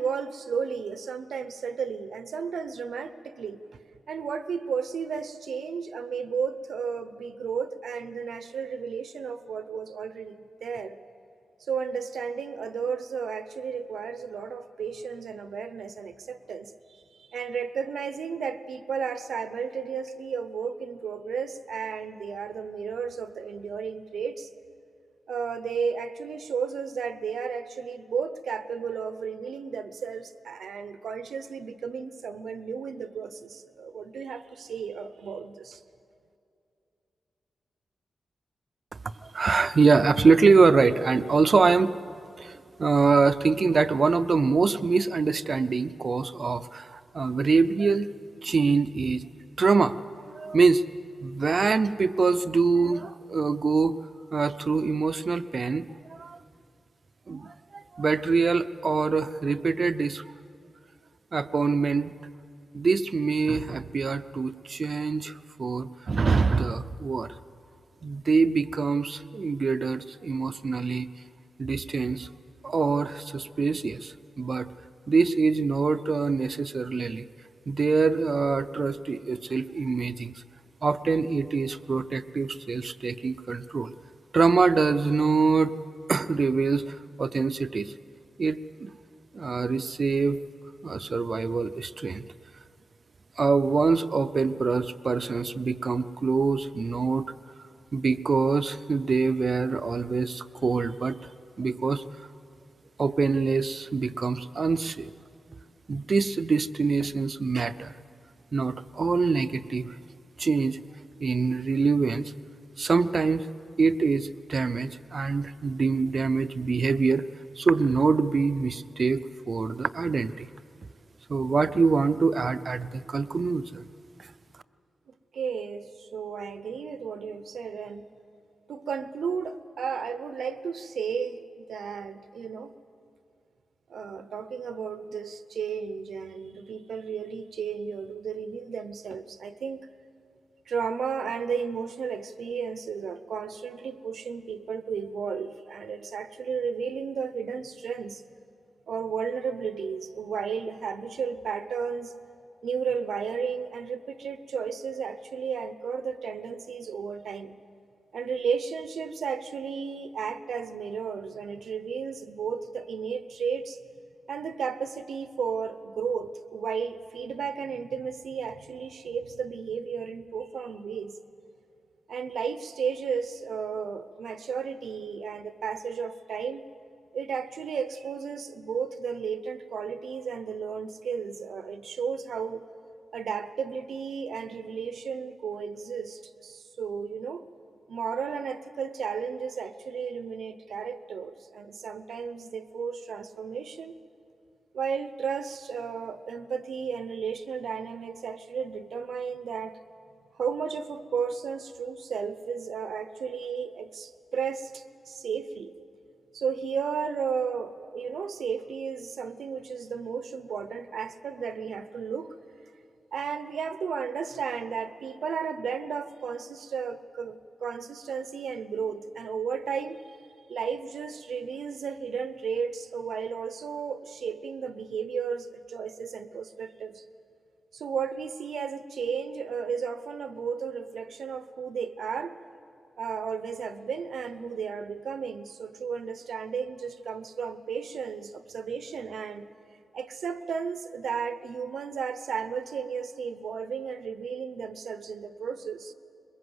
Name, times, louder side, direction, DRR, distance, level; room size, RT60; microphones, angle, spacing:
voice 1, 0.0-3.8 4.1-11.0 11.7-24.5 25.3-35.8 125.3-128.1 128.7-132.7 133.9-139.9 140.7-148.2 148.9-152.1 152.6-157.6 158.1-163.8 164.3-171.2 172.1-176.6 177.1-182.6 183.1-187.5 187.9-193.9 194.7-199.8 200.3-205.7 206.3-212.3 213.1-220.0 220.5-227.1 227.7-232.4 233.0-239.5 239.9-245.9, right 6 dB, 90° right, 12 dB, 0.9 m, -33 dB
voice 2, 39.2-41.9 42.4-48.1 48.4-49.3 49.6-50.8 51.2-53.9 54.3-56.4 57.3-60.3 61.3-62.1 62.7-67.3 68.0-71.1 71.6-72.3 72.6-74.7 75.1-77.3 77.7-80.3 80.8-83.9 84.3-85.8 86.1-87.9 88.4-88.9 89.3-90.4 90.8-92.2 93.4-97.3 97.9-101.2 101.6-102.0 103.0-105.1 105.9-107.9 108.5-109.9 110.4-110.8 111.2-112.3 112.8-113.5 113.8-117.3 117.6-120.5 121.3-123.8, right 4 dB, 40° right, 13 dB, 0.5 m, -24 dB
21.5 x 21.0 x 8.0 m, 2.6 s
wide cardioid pair, 155°, 0 cm